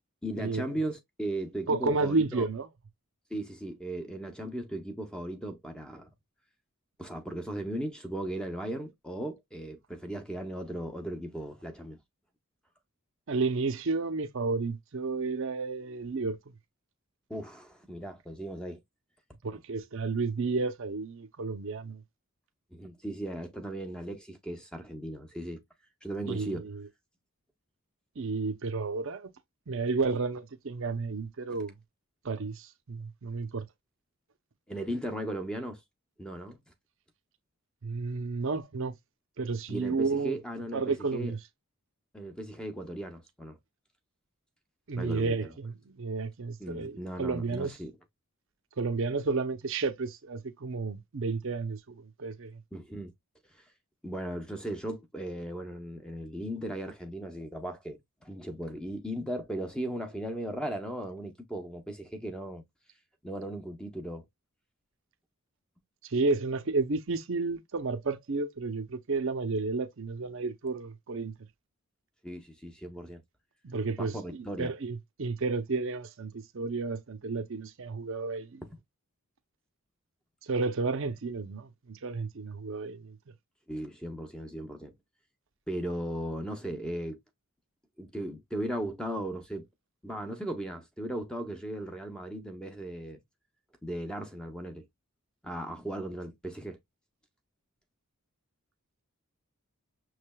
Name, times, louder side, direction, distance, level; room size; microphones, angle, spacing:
voice 1, 0.2-2.4 3.3-6.1 7.0-12.0 17.3-18.8 19.5-19.6 22.7-25.6 26.0-26.7 34.7-35.8 36.2-36.6 39.7-41.3 42.1-43.6 45.0-45.5 46.6-47.9 52.7-53.1 53.5-53.6 54.0-62.6 63.2-64.2 72.2-73.2 74.0-74.7 83.7-84.9 85.7-87.2 88.0-89.7 90.0-93.2 93.8-94.9 95.4-96.8, right 1 dB, 5° left, 0.6 m, -37 dB
voice 2, 1.7-2.7 13.3-16.4 19.4-22.0 26.3-26.9 28.2-29.3 29.7-31.7 32.2-33.7 37.8-38.9 39.4-40.4 40.7-41.4 44.9-47.7 48.8-52.6 66.0-71.3 73.6-78.6 80.4-83.2, right 3 dB, 60° right, 0.6 m, -32 dB
6.3 x 3.2 x 2.2 m
head